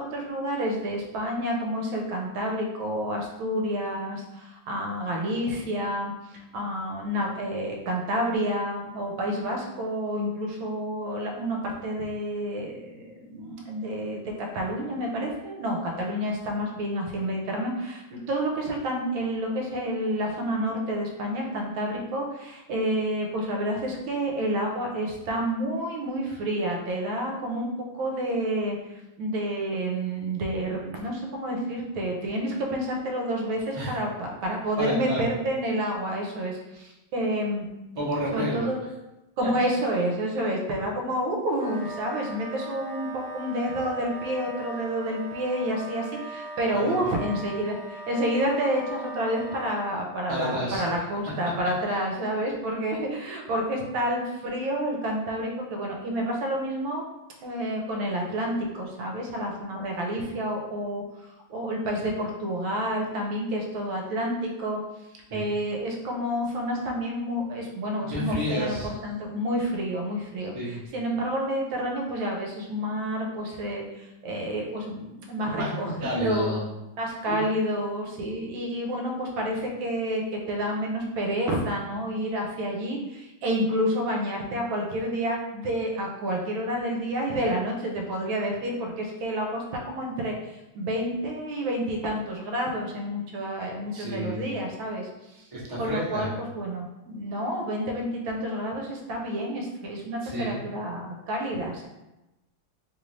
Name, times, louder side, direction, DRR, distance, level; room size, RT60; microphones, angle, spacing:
voice 1, 0.0-27.7 27.9-28.8 29.2-37.6 38.3-38.8 39.4-57.0 57.4-61.0 61.5-64.8 65.3-76.5 77.0-95.5 95.8-96.3 96.5-101.9, equal, 85° right, 0 dB, 1.4 m, -29 dB
voice 2, 34.8-35.3 37.9-38.6 46.7-47.1 50.3-50.8 51.9-52.0 65.3-65.5 68.0-68.9 70.5-70.8 75.4-76.6 77.3-77.4 93.9-94.4 95.5-96.3 100.2-100.6, equal, 25° right, -8 dB, 0.7 m, -30 dB
Wind instrument woodwind instrument, 41.6-49.9, right 2 dB, 15° left, 1.0 m, -40 dB
3.3 x 2.6 x 3.1 m, 0.97 s
omnidirectional pair, 2.1 m